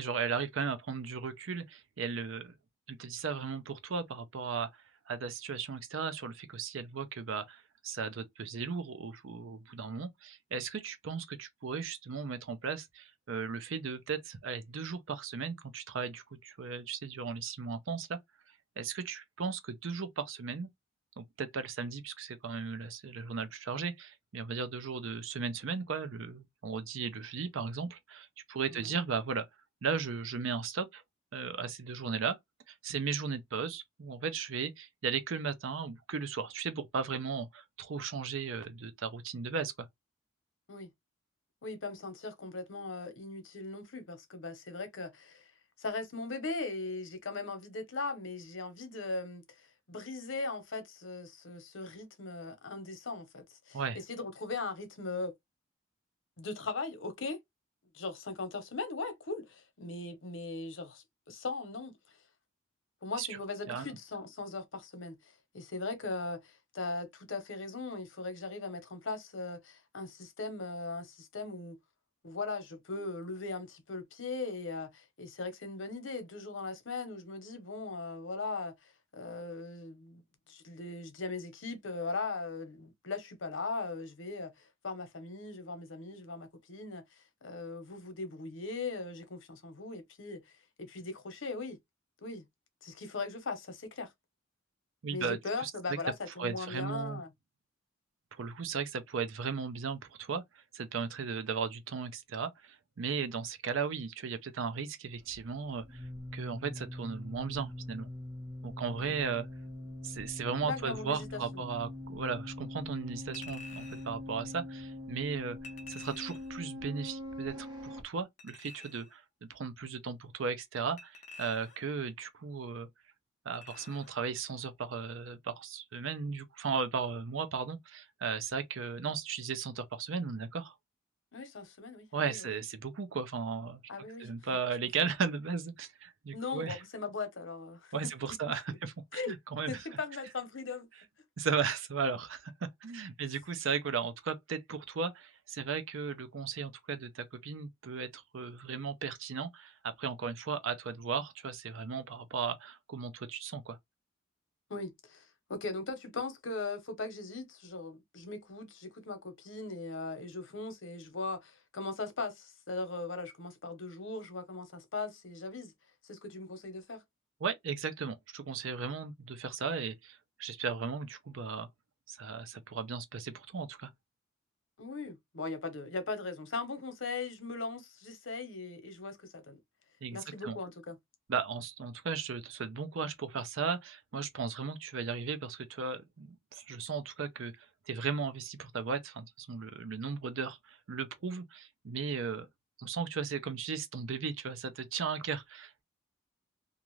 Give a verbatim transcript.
Genre, elle arrive quand même à prendre du recul et elle, heu, elle te dit ça vraiment pour toi par rapport à à ta situation et cetera, sur le fait qu'aussi elle voit que, bah, ça doit te peser lourd au f au bout d'un moment. Est-ce que tu penses que tu pourrais justement mettre en place, heu, le fait de peut-être, allez, deux jours par semaine quand tu travailles du coup, tu vois, tu sais, durant les six mois intenses là, est-ce que tu penses que deux jours par semaine, donc peut-être pas le samedi puisque c'est quand même la c'est la journée la plus chargée, mais on va dire deux jours de semaine, semaine quoi, le vendredi et le jeudi par exemple, tu pourrais te dire: «Bah, voilà, là je je mets un stop, heu, à ces deux journées-là. C'est mes journées de pause où en fait je vais y aller que le matin ou que le soir». Tu sais, pour pas vraiment trop changer, heu, de ta routine de base, quoi. Oui. Oui, pas me sentir complètement, heu, inutile non plus parce que, bah, c'est vrai que ça reste mon bébé et j'ai quand même envie d'être là, mais j'ai envie de, hem, briser en fait ce ce ce rythme, heu, indécent en fait. Ouais. Essayer de retrouver un rythme, heu, de travail, OK, genre cinquante heures semaine, ouais, cool, mais mais genre s cent non. Pour moi, C'est c'est une sûr, mauvaise habitude, carrément. cent cent heures par semaine et c'est vrai que tu as tout à fait raison. Il faudrait que j'arrive à mettre en place, heu, un système, heu, un système où où voilà, je peux, heu, lever un petit peu le pied et heu et c'est vrai que c'est une bonne idée. deux jours dans la semaine où je me dis: «Bon, heu, voilà, heu je les je dis à mes équipes, heu, voilà, heu, là, je suis pas là, heu, je vais, heu, voir ma famille, je vais voir mes amis, je vais voir ma copine, heu, vous vous débrouillez, heu, j'ai confiance en vous» et puis et puis décrocher, oui, oui. C'est ce qu'il faudrait que je fasse, ça c'est clair. Oui, Mais bah, j'ai du coup, peur que, c'est bah, vrai que voilà, ça ça tombe pourrait être moins vraiment bien, heu pour le coup, c'est vrai que ça pourrait être vraiment bien pour toi. Ça te permettrait de d'avoir du temps et cetera. Mais dans ces cas-là, oui, tu vois, il y a peut-être un risque effectivement, heu, qu'en fait ça tourne moins bien finalement. Donc en vrai, heu, c'est c'est vraiment à toi de D'accord, mon voir par hésitation. rapport à voilà, je comprends ton hésitation en fait par rapport à ça, mais heu, ça sera toujours plus bénéfique peut-être pour toi, le fait, tu vois, de de prendre plus de temps pour toi et cetera, heu, que du coup, heu, bah, forcément travailler cent heures par, heu, par semaine du coup, enfin, heu, par, heu, mois pardon. Heu, c'est vrai que non, si tu disais cent heures par semaine, on est d'accord? Oui, cent semaine, oui. Ouais, Oui, oui, c'est oui. c'est beaucoup quoi, enfin, je Ah crois que oui, c'est oui, même pas légal de base. Du coup, Non, ouais. bon après c'est ma boîte alors, heu, Ouais, c'est pour ça, mais bon, quand même. je vais pas me mettre en freedom. Ça va, ça va alors. Mais du coup, c'est vrai que voilà, en tout cas, peut-être pour toi, c'est vrai que le conseil, en tout cas, de ta copine peut être, heu, vraiment pertinent. Après, encore une fois, à toi de voir, tu vois? C'est vraiment par rapport à comment toi tu te sens, quoi. Oui. OK, donc toi tu penses que faut pas que j'hésite, genre je m'écoute, j'écoute ma copine et heu et je fonce et je vois comment ça se passe? C'est-à-dire, heu, voilà, je commence par deux jours, je vois comment ça se passe et j'avise. C'est ce que tu me conseilles de faire? Ouais, exactement. Je te conseille vraiment de faire ça et j'espère vraiment que du coup, bah, ça ça pourra bien se passer pour toi, en tout cas. Oui, bon, il y a pas de il y a pas de raison. C'est un bon conseil, je me lance, j'essaye et et je vois ce que ça donne. Merci beaucoup Exactement. en tout cas. Bah, en s en tout cas, je te souhaite bon courage pour faire ça. Moi, je pense vraiment que tu vas y arriver parce que tu vois, je sens en tout cas que tu es vraiment investi pour ta boîte. Enfin, de toute façon, le le nombre d'heures le prouve, mais heu, on sent que tu vois, c'est comme tu dis, c'est ton bébé, tu vois? Ça te tient à cœur.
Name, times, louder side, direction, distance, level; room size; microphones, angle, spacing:
voice 1, 0.0-2.5 2.9-4.7 5.1-18.2 18.8-20.7 21.2-29.5 29.8-31.0 31.3-32.4 32.7-39.9 53.7-54.0 63.2-63.3 63.7-63.9 95.0-96.0 96.4-97.2 98.3-100.4 100.7-106.1 106.3-108.1 108.6-109.5 110.0-115.6 115.9-122.9 123.5-130.7 132.1-133.8 134.2-136.8 137.9-139.8 141.4-153.8 167.4-171.7 172.1-173.9 180.0-180.6 181.3-192.5 192.8-195.8, right 5 dB, 85° right, 0.5 m, -36 dB
voice 2, 41.6-45.5 45.8-55.3 56.4-57.4 57.9-62.0 63.0-65.2 65.5-71.8 72.2-78.7 79.1-84.5 84.8-87.0 87.4-90.4 90.8-91.8 92.2-92.5 92.8-94.1 95.1-97.3 109.0-109.1 110.6-111.6 131.3-132.6 133.9-134.3 135.0-135.1 136.3-137.9 138.5-138.6 139.1-139.3 139.7-140.9 154.7-165.7 166.0-167.0 174.8-179.6 180.1-181.0, left 3 dB, 80° left, 0.9 m, -39 dB
sound 1, 105.2-118.0, left 1 dB, 20° right, 1.1 m, -43 dB
Chink clink, 113.3-114.1 115.6-116.6 118.4-119.1 121.0-122.0 123.5-124.2 124.5-124.7, left 3 dB, 35° left, 0.6 m, -50 dB
2.5 x 2.4 x 3.0 m
head